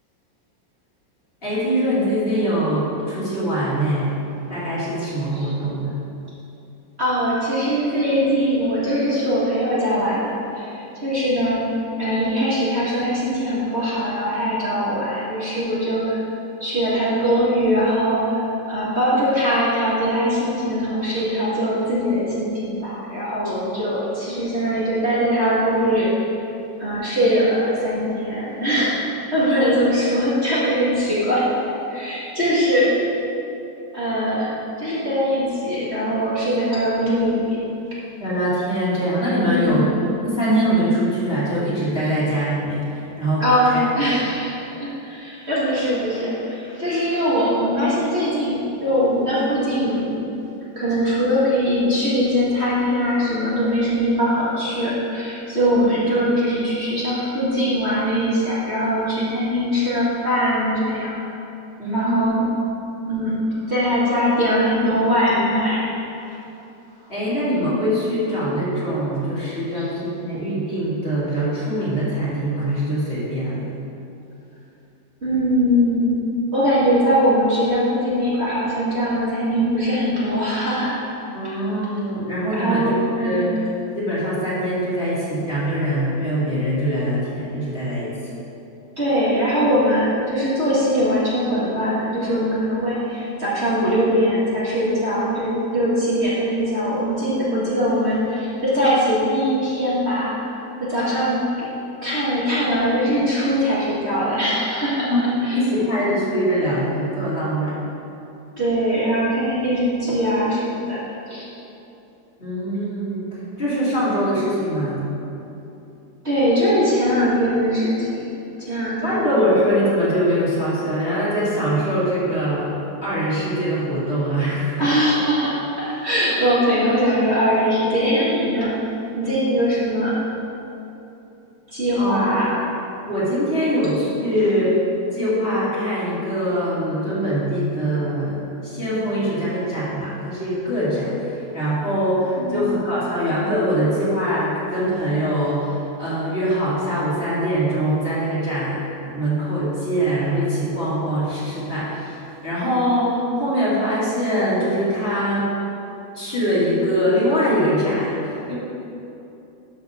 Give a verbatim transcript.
哎，听说你最近有出去玩呢，大概是什么活动呢？哦，其实最近我就是去我朋友家玩的，就是呢，呃，一开始他说他心情很不好，然后他来找我玩，于是我就去了他的公寓，然后呃帮助他调节他心情的同时，也调节我自己的心情吧。然后我就其实相当于就待在他的公寓，呃，睡了三天，不能这么说，这样有点奇怪，就是呃，就是待在一起，然后睡在他的公寓里面。聊聊天这样。那你们有三天都没出去啊，就一直待在家里面，然后哦，看。呃，不是不是，就是因为我我发现最近就我们的附近，可能除了可以去的一些餐厅啊，什么都没什么地方好去，所以我们就只是去学校附近玩了一下，然后去餐厅吃了饭这样，然后嗯，嗯，在他家点了很多外卖。哎，那你们会去找那种就是要提前预定的比较出名的餐厅吗？还是就随便啊？嗯，我感觉在我们学校附近那一块，好像这样的餐厅不是很多。哦，然后你们就然后，是嗯，基本上三天就在一起，两个人没有别人就聊聊天，一直待在一起。对，然后我们就是作息也完全紊乱了，就是我可能会早上五六点才睡觉，或者六七点才睡觉。我记得我记得我们就在一起的第一天吧，我早上看看完了日出才睡觉的。一起看日出，一边聊天，这么浪漫。对，然后看看电视剧啊什么的。嗯，这是上周的事情吗？对，这是前两天的事情，前两怪不天。得我说你怎么就没有消息了，原来在享受这个二人世界的活动啊。跟我朋友享受二人世界。哎，那你呢？你最近有什么计划哦，啊？我今天有去计划看一个伦敦本地的先锋艺术家的展嘛，它是一个个展，然后就很搞笑。原本我的计划跟朋友呃约好下午三点钟在那个展门口见，然后一起逛逛吃吃饭，然后后面发现就是他去了一个另外一个展。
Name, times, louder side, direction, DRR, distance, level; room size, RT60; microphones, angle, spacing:
voice 1, 1.4-4.2 4.5-6.0 29.4-29.7 38.2-39.9 40.2-43.8 44.2-44.3 61.8-62.3 67.1-73.7 81.3-83.7 83.9-88.1 105.1-107.8 112.4-115.1 119.0-122.8 123.0-124.9 132.0-132.5 133.1-134.8 135.1-155.5 156.1-158.5, equal, 30° left, -10 dB, 2.6 m, -23 dB
voice 2, 7.0-10.2 10.5-11.6 12.0-16.2 16.6-26.1 26.8-28.9 29.3-31.4 31.9-33.0 33.9-34.5 34.8-37.6 39.5-40.0 43.4-50.2 50.8-61.1 61.9-62.5 63.1-65.8 66.3-66.4 69.7-69.8 75.2-76.1 76.5-81.0 81.4-81.6 82.5-83.4 89.0-101.7 102.0-105.1 105.4-105.6 108.6-111.0 111.3-111.5 116.2-118.3 118.7-119.3 124.8-128.7 129.2-130.1 131.7-132.6 142.4-142.6, equal, 35° right, -9 dB, 1.9 m, -21 dB
12.5 x 6.6 x 3.6 m, 2.9 s
omnidirectional pair, 2.0 m